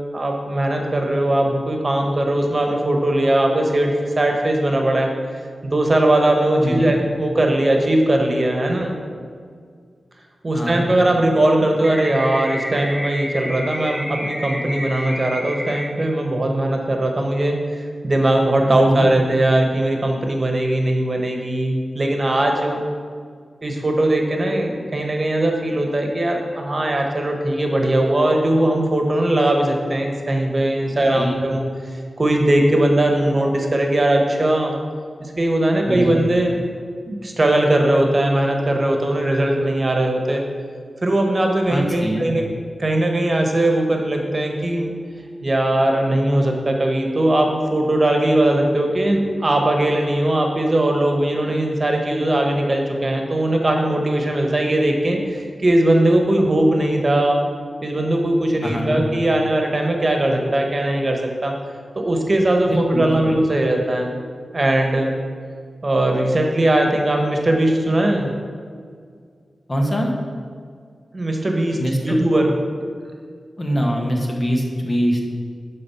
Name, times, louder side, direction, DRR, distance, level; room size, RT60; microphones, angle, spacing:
voice 1, 0.0-5.1 5.6-8.9 10.4-22.8 23.6-31.6 32.2-34.8 35.2-36.6 37.1-40.4 41.0-42.4 42.8-44.9 45.4-57.4 57.8-61.6 61.9-64.2 64.5-65.1 65.8-68.3 71.1-72.5, right 1 dB, 40° right, 2 dB, 1.2 m, -19 dB
voice 2, 6.6-6.9 10.5-10.9 18.7-19.1 30.9-31.4 35.8-36.2 41.7-42.3 58.6-59.0 62.7-63.5 69.7-70.1 71.8-72.2 73.6-75.2, equal, 40° left, 0 dB, 1.4 m, -23 dB
sound 1, 11.8-15.8, equal, 15° left, 2.1 m, -30 dB
9.3 x 3.9 x 5.7 m, 2.1 s
cardioid pair, 50°, 0 cm